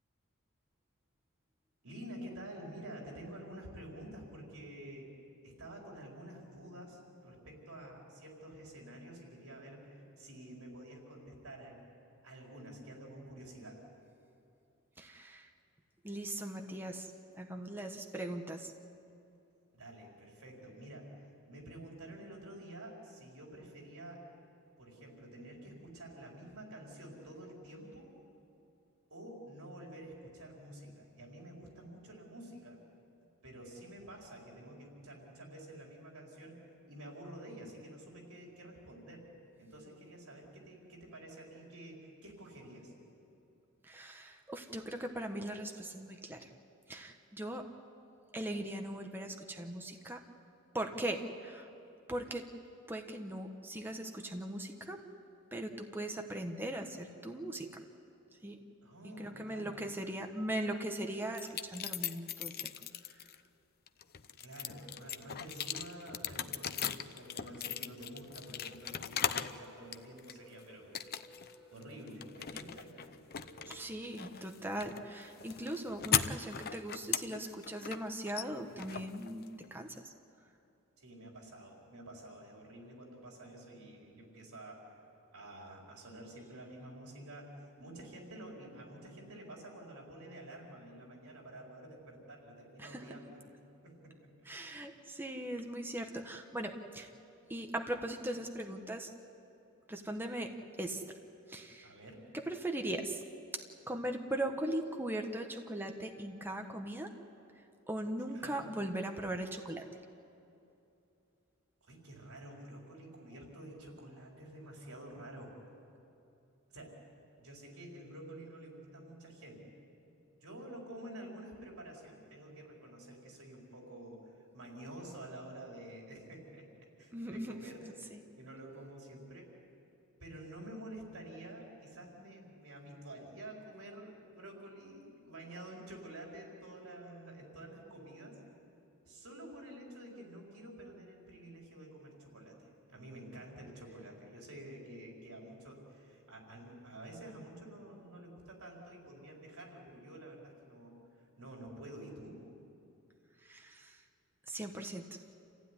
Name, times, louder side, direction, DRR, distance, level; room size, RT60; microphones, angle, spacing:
voice 1, 1.8-5.1 5.4-11.8 12.2-13.8 19.7-24.2 24.8-28.1 29.1-32.8 33.4-39.3 39.6-42.9 58.8-59.8 64.4-71.0 71.7-73.1 81.0-84.9 85.3-93.4 93.8-94.5 101.8-102.2 108.3-108.7 111.9-115.5 116.7-117.0 117.4-119.7 120.4-126.7 127.0-127.8 128.4-129.5 130.2-138.4 139.1-150.9 151.4-152.4, right 1 dB, 75° right, 0 dB, 4.7 m, -49 dB
voice 2, 15.0-15.5 16.0-17.1 17.3-18.7 43.8-46.5 46.9-47.7 48.3-50.2 50.7-51.7 52.1-52.5 52.9-55.0 55.5-57.8 58.4-58.6 59.0-62.7 63.1-63.3 73.6-79.4 79.7-80.1 92.8-93.2 94.4-97.1 97.5-99.1 99.9-101.2 101.5-101.9 102.3-103.2 103.5-107.1 107.9-109.9 127.1-127.6 128.1-128.2 153.4-154.0 154.5-155.1, right 1 dB, 10° right, 3 dB, 1.2 m, -39 dB
sound 1, 61.3-63.4 63.9-69.6 69.9-70.5 70.9-71.5 71.8-79.8, left 8 dB, 45° left, 0.7 m, -38 dB
sound 2, 64.8-74.1, equal, 25° left, 5.0 m, -58 dB
27.5 x 15.5 x 9.9 m, 2.7 s
head